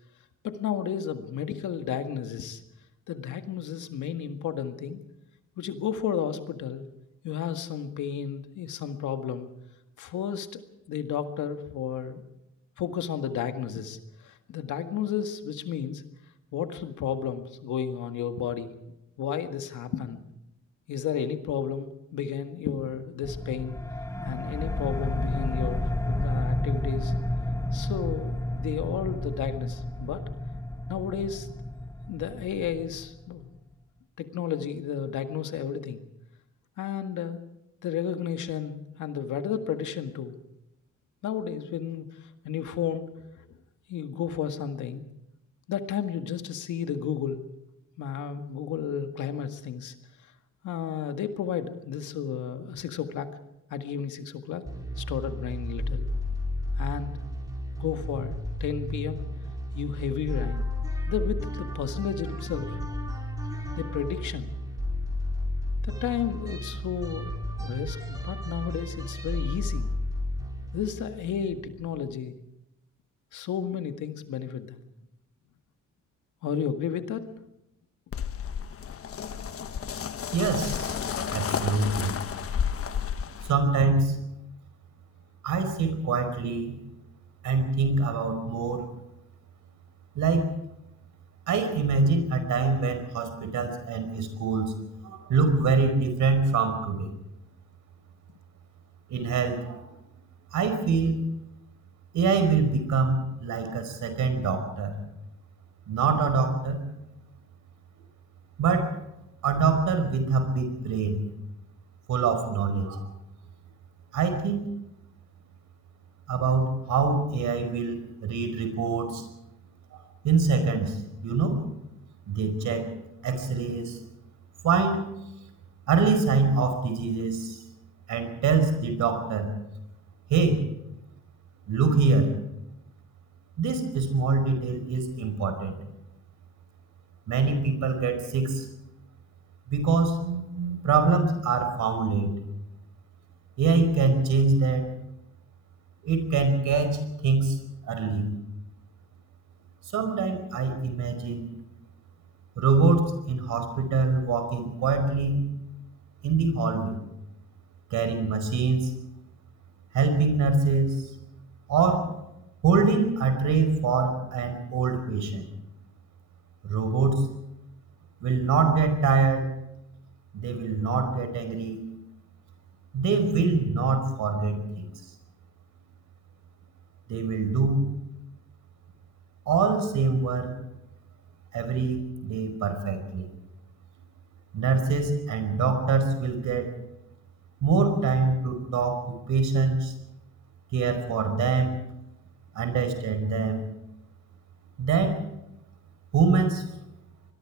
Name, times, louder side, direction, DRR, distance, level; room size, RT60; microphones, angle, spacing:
voice 1, 0.4-2.6 3.1-5.0 5.6-6.9 7.2-9.5 10.0-10.6 10.9-12.2 12.8-16.0 16.5-18.7 19.2-20.2 20.9-23.8 24.2-27.1 27.7-30.2 30.9-31.5 32.1-33.5 34.2-36.0 36.8-37.4 37.8-40.3 41.2-42.1 42.4-43.1 43.9-45.1 45.7-47.4 48.0-49.9 50.6-53.3 53.7-54.6 55.0-56.1 56.8-57.1 57.8-59.2 59.7-60.7 61.1-62.8 63.8-64.5 65.8-67.3 67.6-69.9 70.7-72.4 73.3-74.8 76.4-77.3, left 8 dB, 75° left, 7 dB, 1.9 m, -32 dB
sound 1, 23.2-33.4, left 1 dB, 10° left, 1.3 m, -31 dB
sound 2, 54.7-72.0, left 1 dB, 10° right, 4.4 m, -33 dB
sound 3, 78.1-83.5, left 7 dB, 50° left, 1.2 m, -31 dB
voice 2, 80.3-81.0 81.3-82.2 83.5-84.2 85.4-86.7 87.4-88.8 90.1-90.4 91.5-94.7 95.0-97.1 99.1-99.8 100.5-101.1 102.1-104.9 105.9-106.8 108.6-108.9 109.4-111.2 112.1-113.0 114.1-114.6 116.3-119.3 120.2-121.0 121.2-121.6 122.3-122.9 123.2-124.0 124.6-125.1 125.9-127.6 128.1-129.5 130.3-130.6 131.7-132.3 133.6-135.8 137.3-138.7 139.7-142.3 143.6-144.8 146.0-147.6 147.9-148.3 149.9-151.4 152.6-155.4 156.2-157.0 157.9-158.9 159.9-161.0 161.7-162.1 162.6-165.4 166.6-167.3 168.2-169.4 170.3-171.8 172.9-174.9 177.1-177.9 179.5-180.5 181.5-183.3 184.5-186.7 187.6-189.9 190.7-191.8 192.5-193.6 194.8-195.2 196.1-196.6, right 4 dB, 75° right, 8 dB, 4.9 m, -24 dB
26.0 x 21.0 x 4.8 m, 0.85 s
cardioid pair, 90°, 30 cm